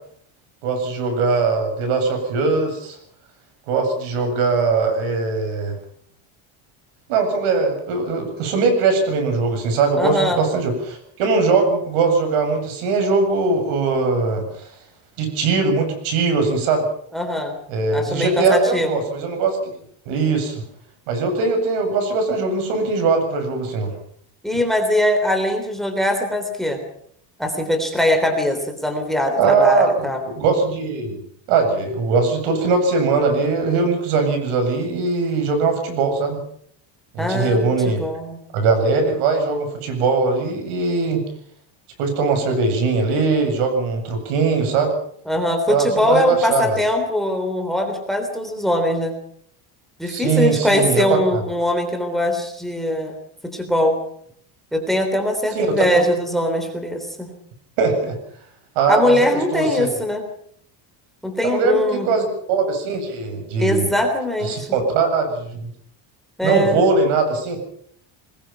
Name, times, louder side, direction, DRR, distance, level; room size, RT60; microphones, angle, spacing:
voice 1, 0.6-3.0 3.7-5.8 7.1-14.7 15.2-16.9 17.7-19.6 20.1-20.6 21.1-23.9 29.4-31.2 31.5-36.4 37.1-38.0 38.5-41.2 42.0-44.9 45.7-46.8 50.1-51.4 55.5-56.0 57.8-58.2 58.7-59.9 61.4-63.9 64.4-65.7 66.4-67.6, right 4 dB, 75° right, 6 dB, 7.9 m, -20 dB
voice 2, 10.0-10.4 17.1-17.5 17.9-18.9 24.4-26.8 27.4-30.2 37.2-37.6 38.0-38.4 45.3-49.1 50.0-53.1 53.4-53.9 54.7-57.3 58.9-60.2 61.2-62.1 63.6-64.7 66.4-66.8, left 1 dB, ahead, 6 dB, 3.5 m, -21 dB
24.5 x 21.0 x 5.9 m, 0.64 s
cardioid pair, 160°, 50 cm